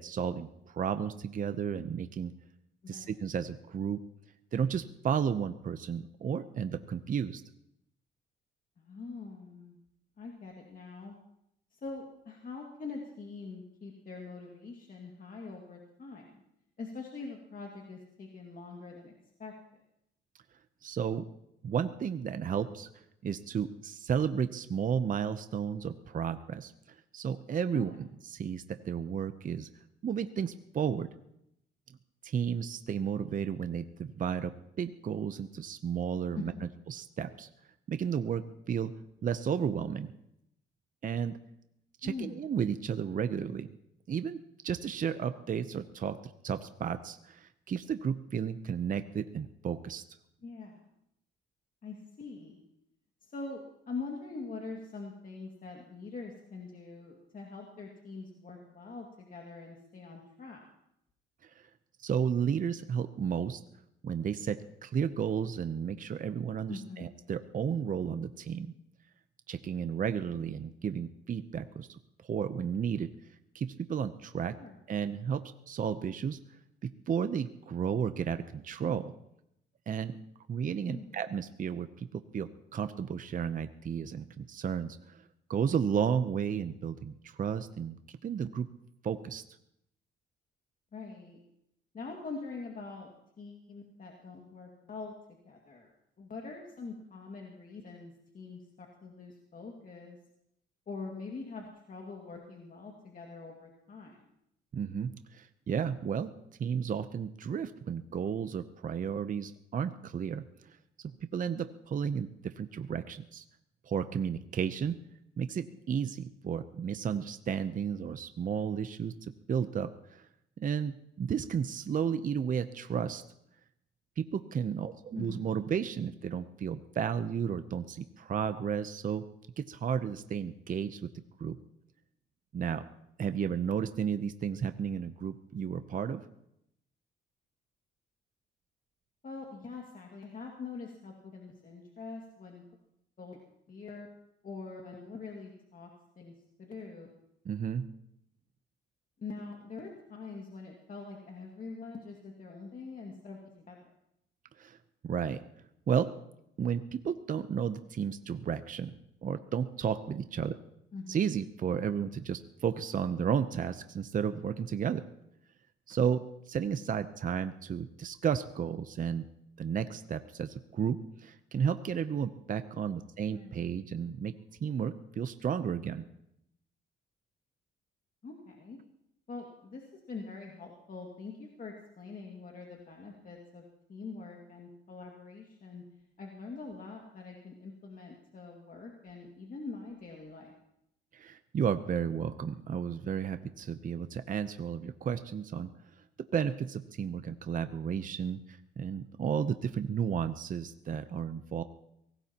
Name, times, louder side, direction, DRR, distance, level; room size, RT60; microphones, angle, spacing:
voice 1, 0.0-2.3 2.9-4.0 4.5-7.4 20.8-21.3 21.6-22.9 23.2-26.7 27.1-29.7 30.0-31.1 32.2-36.5 36.9-37.5 37.9-38.9 39.2-40.1 41.0-41.4 42.0-43.7 44.1-50.0 61.4-61.5 62.0-63.6 64.0-68.7 69.5-73.1 73.5-74.6 74.9-76.4 76.8-79.1 79.9-80.2 80.5-85.2 85.5-88.7 89.0-89.4 104.7-106.3 106.6-110.5 111.0-113.4 113.9-115.0 115.4-119.2 119.5-120.3 120.6-123.2 124.2-129.2 129.6-131.1 131.4-131.6 132.5-132.9 133.2-136.2 147.5-147.9 154.6-154.8 155.0-155.4 155.9-156.1 156.6-158.9 159.2-160.6 161.1-165.0 165.9-169.2 169.6-176.0 191.1-195.7 196.3-201.6, right 7 dB, 40° right, 11 dB, 0.7 m, -33 dB
voice 2, 2.8-3.2 8.8-9.8 10.2-11.1 11.7-16.4 16.8-19.1 19.4-19.6 27.7-27.9 36.3-36.7 42.0-42.5 50.4-50.8 51.8-52.6 53.2-60.6 66.7-67.1 74.6-74.8 80.9-81.1 90.9-91.4 91.9-93.1 93.4-95.1 95.4-95.9 96.2-100.2 100.9-104.3 125.1-125.5 139.2-142.6 143.2-143.4 143.7-144.1 144.4-145.9 146.2-147.1 149.2-153.9 160.9-161.2 173.3-173.5 178.2-178.8 179.3-185.8 186.2-190.5, left 4 dB, 45° left, 0 dB, 2.1 m, -44 dB
24.0 x 18.0 x 2.9 m, 0.78 s
cardioid pair, 90°, 20 cm